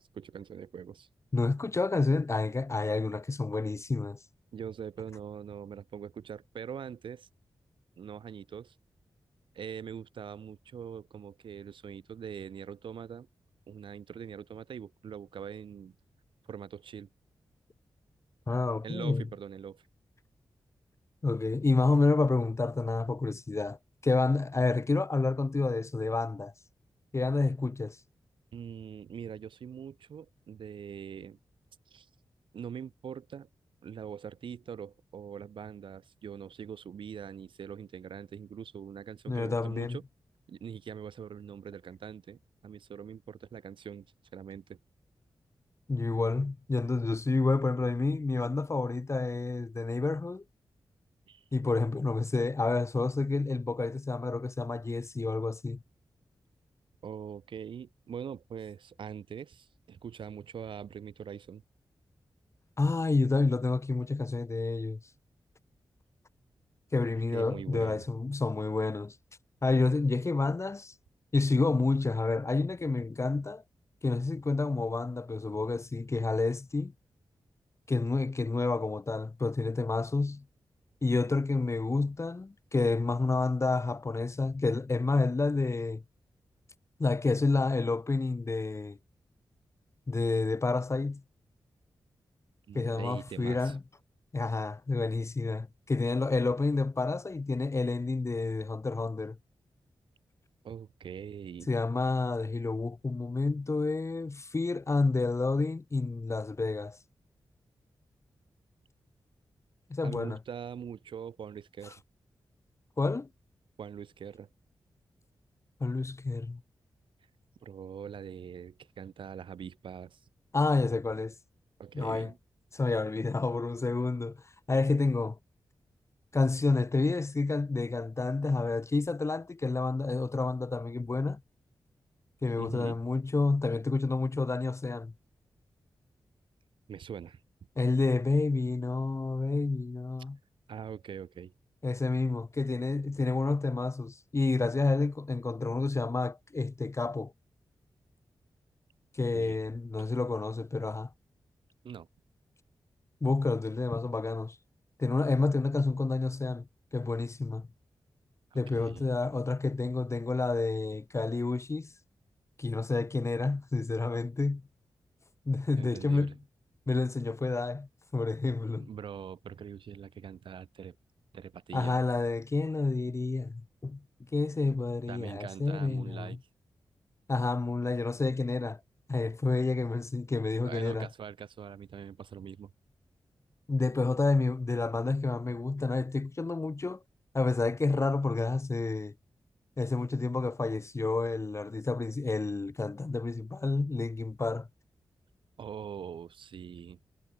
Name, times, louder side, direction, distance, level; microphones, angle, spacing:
voice 1, 0.1-1.1 4.5-7.3 8.0-8.8 9.5-13.3 13.7-16.0 16.5-17.1 18.8-19.8 28.5-31.4 31.9-32.1 32.5-33.5 33.8-40.0 40.5-44.1 44.3-44.8 51.3-51.4 57.0-61.6 67.3-68.0 92.7-93.8 100.6-101.7 110.0-112.0 113.8-114.5 117.6-120.2 121.8-122.4 132.6-133.0 136.9-137.4 140.7-141.5 149.3-149.6 150.0-150.1 151.8-152.1 158.5-159.1 165.8-166.3 168.8-171.0 171.3-172.0 175.1-176.4 180.6-182.7 195.6-197.0, right 8 dB, 90° right, 2.2 m, -43 dB
voice 2, 1.3-4.2 18.5-19.2 21.2-23.8 24.0-26.5 27.1-28.0 39.3-40.0 45.9-50.4 51.5-55.8 62.8-65.0 66.9-69.2 69.6-70.9 71.3-73.6 74.0-76.9 77.9-80.5 81.0-86.0 87.0-89.0 90.1-91.2 92.7-93.8 94.3-99.4 101.7-107.0 109.9-110.4 113.0-113.3 115.8-116.6 120.5-121.3 121.9-122.3 122.7-124.4 124.7-125.4 126.3-131.4 132.4-135.1 137.8-140.4 141.8-147.3 149.1-151.1 153.2-154.6 155.0-156.7 156.9-157.7 158.5-161.9 162.6-164.6 165.5-166.4 166.9-168.9 171.7-174.0 174.3-176.4 177.3-178.8 179.1-181.1 183.7-187.0 187.3-189.1 189.8-194.7, left 3 dB, 35° left, 1.9 m, -29 dB
cardioid pair, 75°, 8 cm